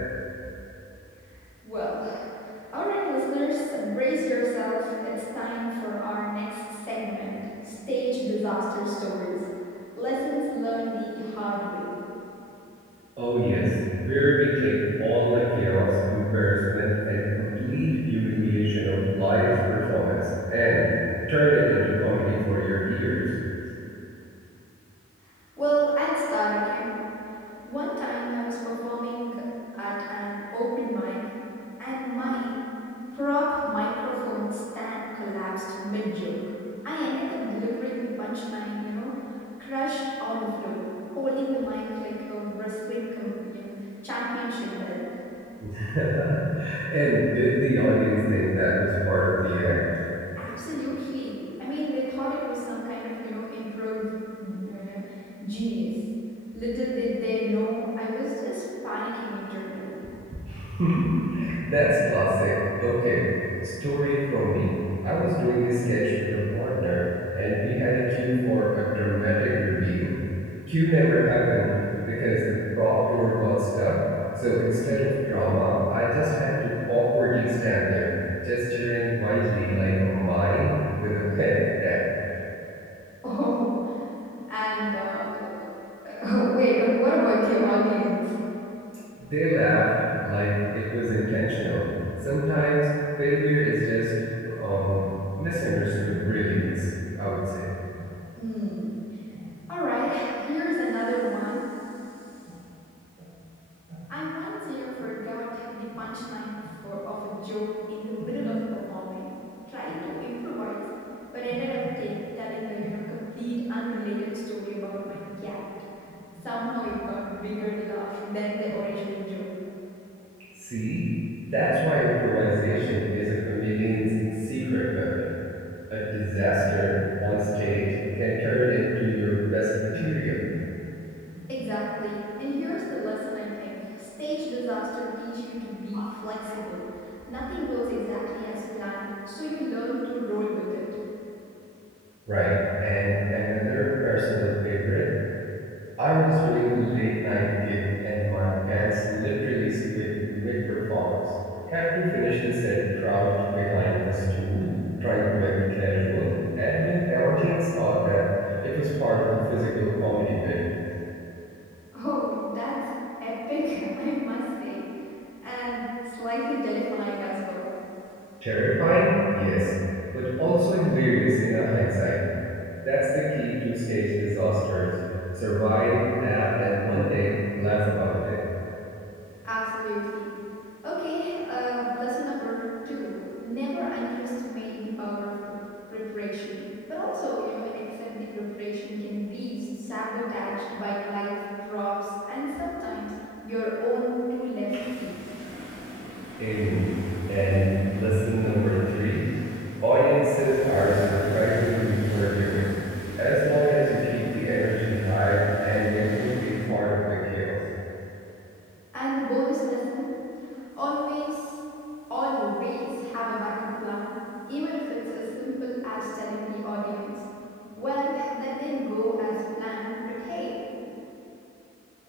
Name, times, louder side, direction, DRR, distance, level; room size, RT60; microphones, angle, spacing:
voice 1, 1.6-9.4 10.0-11.9 25.2-26.9 27.3-29.4 29.7-31.2 31.8-32.6 33.1-36.4 36.8-45.0 50.4-54.1 54.4-56.0 56.5-60.1 83.2-84.1 84.5-85.6 86.0-88.4 98.4-99.2 99.7-101.6 104.1-109.3 109.7-110.9 111.3-115.6 116.4-119.5 131.5-140.8 161.9-162.9 163.2-165.1 165.4-167.7 179.4-180.3 180.8-185.5 185.9-193.1 193.4-195.2 208.9-210.1 210.4-211.5 212.1-214.1 214.5-217.2 217.8-220.9, equal, 10° left, -10 dB, 0.7 m, -30 dB
voice 2, 13.2-20.9 21.3-23.2 45.6-49.8 60.5-63.3 63.6-64.7 65.0-67.1 67.3-70.1 70.7-71.7 72.1-74.0 74.4-78.1 78.4-82.0 89.2-91.9 92.2-92.9 93.2-94.1 94.4-95.1 95.4-96.9 97.2-97.7 98.0-98.1 99.4-99.5 102.5-102.6 103.2-103.3 103.9-104.1 112.8-112.9 120.6-121.1 121.5-124.2 124.4-125.3 125.9-130.9 131.3-131.4 135.9-136.0 142.3-145.1 146.0-151.2 151.7-154.7 155.0-160.6 168.4-169.7 170.1-172.2 172.8-175.0 175.3-178.4 196.4-196.9 197.3-199.3 199.8-202.7 203.2-207.6, right 1 dB, 35° right, -10 dB, 0.3 m, -24 dB
sound 1, 194.7-206.7, equal, 70° right, 0.9 m, -39 dB
3.1 x 2.0 x 2.3 m, 2.9 s
head